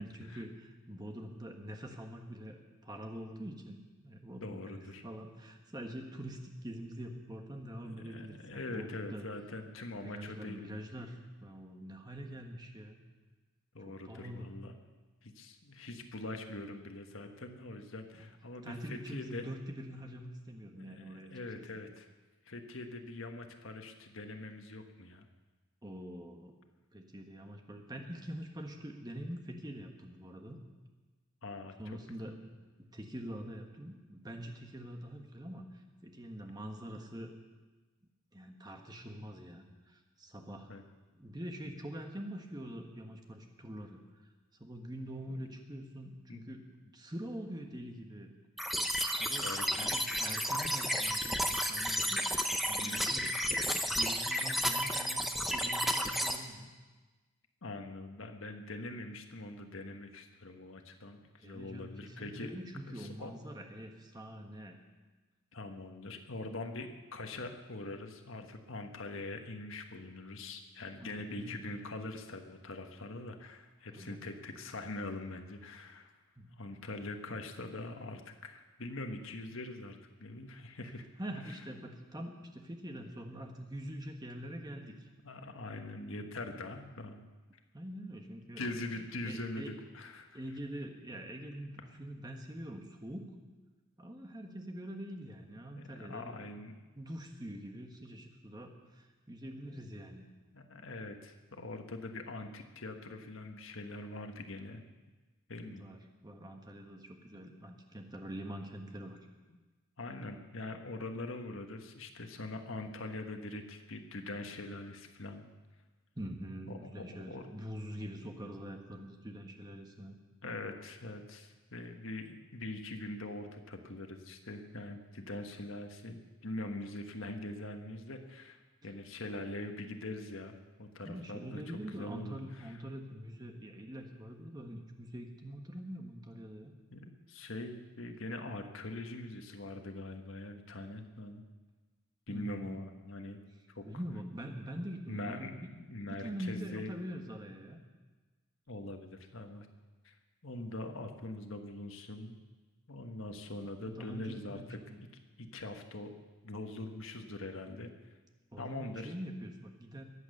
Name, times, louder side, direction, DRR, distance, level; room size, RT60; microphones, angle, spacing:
voice 1, 0.0-9.2 10.0-13.0 13.8-14.5 18.2-18.3 18.6-21.3 21.6-21.7 25.8-26.5 26.9-30.6 31.8-37.3 38.3-40.7 41.1-44.3 44.6-48.3 49.2-49.5 49.8-52.2 52.8-53.4 53.8-56.7 61.4-64.7 71.0-71.6 73.9-74.2 76.4-76.5 81.2-84.9 87.7-89.7 90.3-93.3 94.0-96.5 96.9-100.3 105.6-106.0 106.2-109.2 116.1-120.2 131.0-136.7 142.3-142.8 143.8-145.7 146.0-147.8 153.8-155.0 158.5-160.0, equal, 20° right, 3 dB, 1.3 m, -45 dB
voice 2, 4.4-5.0 6.2-6.3 7.8-10.8 13.7-14.7 15.2-19.5 20.7-22.1 22.4-25.3 31.4-32.0 40.7-40.8 45.3-45.4 46.3-46.5 49.4-50.1 52.7-53.1 57.6-62.5 62.9-63.3 65.5-76.1 76.6-81.0 81.5-81.6 85.2-87.3 88.6-90.4 94.5-94.6 95.7-96.8 99.6-99.9 100.5-104.8 105.5-105.8 110.0-115.4 116.7-116.9 117.3-117.5 120.4-132.8 136.9-141.4 142.3-143.4 143.7-143.8 145.1-146.9 148.7-149.7 150.0-150.2 150.4-152.4 152.9-155.1 155.4-156.1 156.4-157.9 158.6-159.1, left 2 dB, 70° left, 5 dB, 1.4 m, -43 dB
Computer system beeps, 48.6-56.4, equal, ahead, 0.7 m, -32 dB
22.0 x 8.4 x 6.6 m, 1.3 s
head